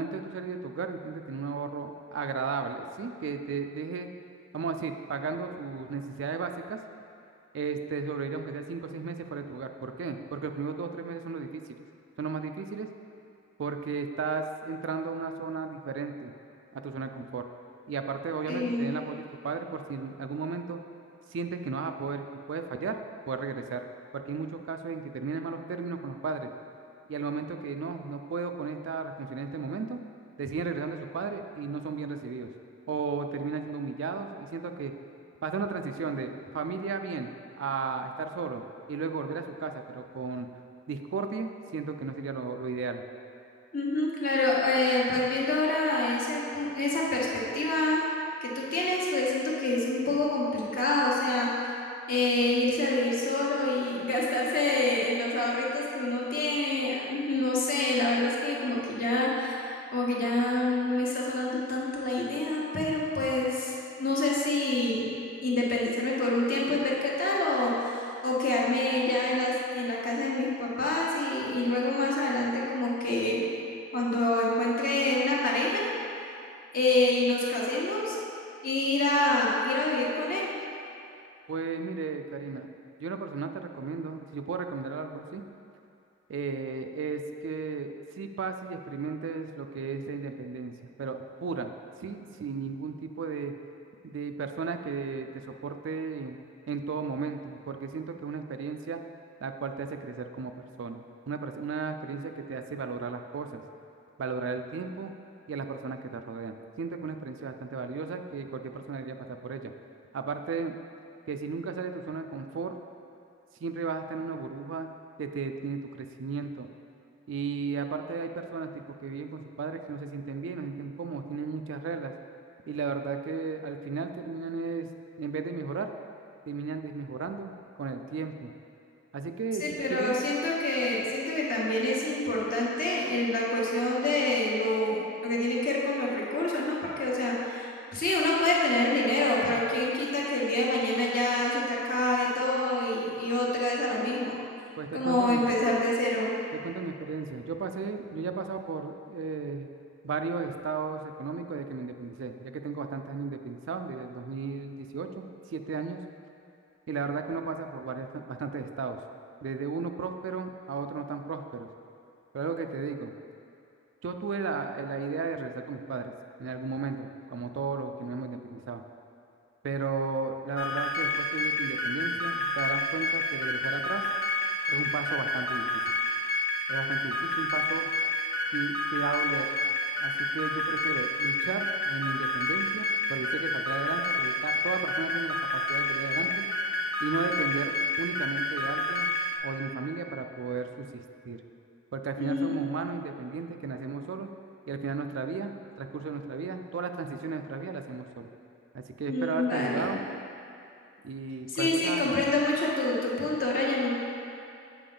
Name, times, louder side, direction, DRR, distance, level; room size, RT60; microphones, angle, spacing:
voice 1, 0.0-4.1 4.5-6.8 7.5-11.6 12.2-12.9 13.6-16.3 16.7-17.4 17.9-20.8 21.3-23.0 23.3-23.8 24.1-26.5 27.1-30.0 30.4-32.5 32.9-34.9 35.4-38.6 38.9-40.5 40.9-43.0 81.5-82.7 83.0-85.4 86.3-91.7 92.0-93.6 94.0-96.4 96.7-99.0 99.4-100.5 100.8-103.6 104.2-105.1 105.5-109.7 110.1-110.8 111.3-112.7 113.6-114.9 115.2-116.7 117.3-122.1 122.7-124.9 125.2-125.9 126.5-127.5 127.8-128.5 129.1-130.1 144.8-145.5 146.5-149.7 150.0-156.0 156.9-159.0 159.4-161.7 162.3-163.1 164.0-166.1 166.4-168.8 169.6-174.0 174.7-175.8 176.7-177.9 178.5-179.5 180.0-186.5 187.0-189.2 189.4-191.4 191.9-194.3 194.7-198.3 198.7-200.0 201.0-202.1, right 5 dB, 85° right, 7 dB, 0.4 m, -34 dB
voice 2, 18.5-18.9 43.7-48.0 48.4-51.6 52.1-65.1 65.4-73.5 73.9-75.9 76.7-78.2 78.6-80.5 129.6-144.4 144.9-146.3 192.2-192.5 192.8-192.9 199.1-200.0 201.5-203.9, left 2 dB, 50° left, -3 dB, 1.0 m, -27 dB
sound 1, 170.6-189.4, left 2 dB, 85° left, 0.6 m, -29 dB
6.8 x 4.5 x 3.8 m, 2.6 s
head